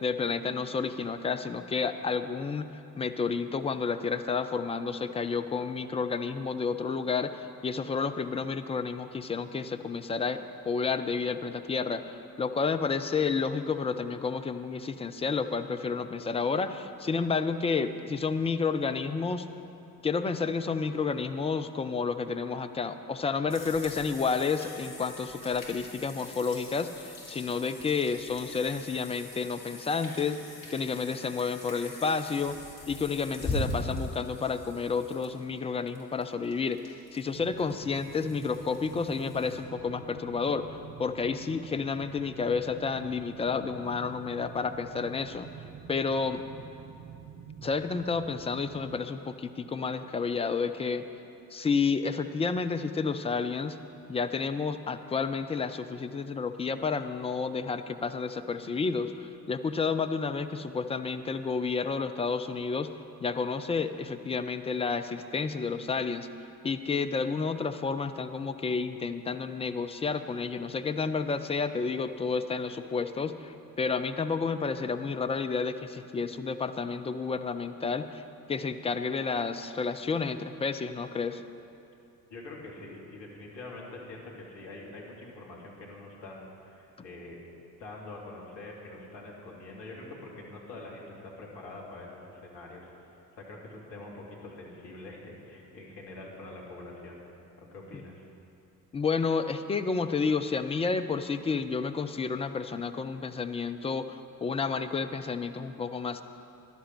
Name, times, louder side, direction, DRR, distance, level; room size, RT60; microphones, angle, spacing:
voice 1, 0.0-12.0 12.4-19.5 20.0-30.4 30.7-32.6 32.9-45.5 45.9-46.5 47.6-51.1 51.5-53.8 54.1-62.9 63.2-66.3 66.6-78.2 78.5-81.4 98.9-106.2, left 5 dB, 15° left, 8 dB, 0.3 m, -30 dB
sound 1, 23.5-39.6, left 1 dB, 40° left, 3.4 m, -41 dB
sound 2, 37.3-49.0, right 7 dB, 45° right, 0.9 m, -47 dB
voice 2, 82.3-87.4 87.8-92.9 93.4-97.2 97.6-98.3, left 2 dB, 55° left, -2 dB, 2.7 m, -45 dB
14.5 x 11.5 x 4.6 m, 2.7 s
figure-of-eight pair, 50°, 50 cm